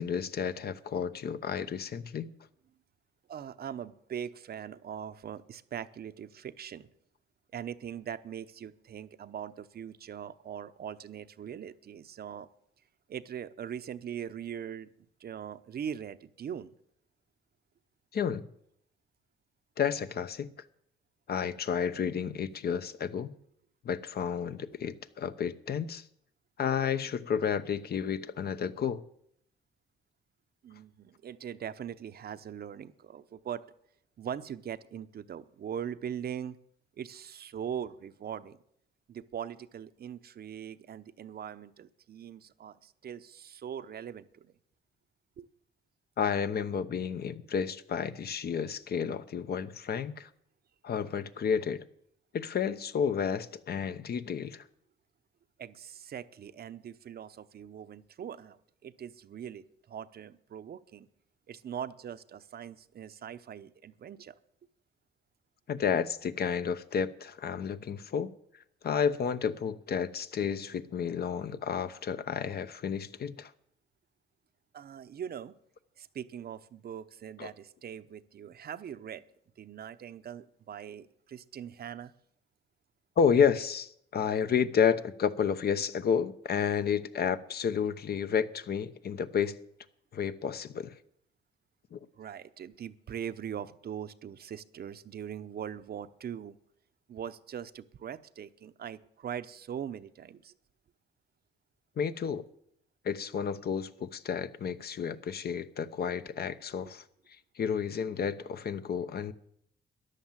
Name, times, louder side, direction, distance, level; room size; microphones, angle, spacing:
voice 1, 0.0-2.3 18.1-18.5 19.8-20.5 21.3-23.3 23.8-26.0 26.6-29.1 46.2-50.3 50.8-51.8 52.3-54.6 65.7-68.3 68.8-73.5 77.4-77.5 83.2-89.6 90.1-91.0 91.9-92.0 102.0-102.4 103.0-107.0 107.6-109.3, left 7 dB, 50° left, 0.9 m, -31 dB
voice 2, 3.3-6.9 7.5-12.5 13.1-14.9 15.2-16.7 30.6-33.6 34.2-36.6 37.0-38.6 39.1-44.5 45.4-45.5 55.6-61.1 61.5-64.3 74.7-75.5 76.0-79.2 79.6-82.1 92.2-96.6 97.1-100.5, right 9 dB, 50° right, 0.8 m, -41 dB
13.5 x 10.5 x 7.5 m
cardioid pair, 90°, 20 cm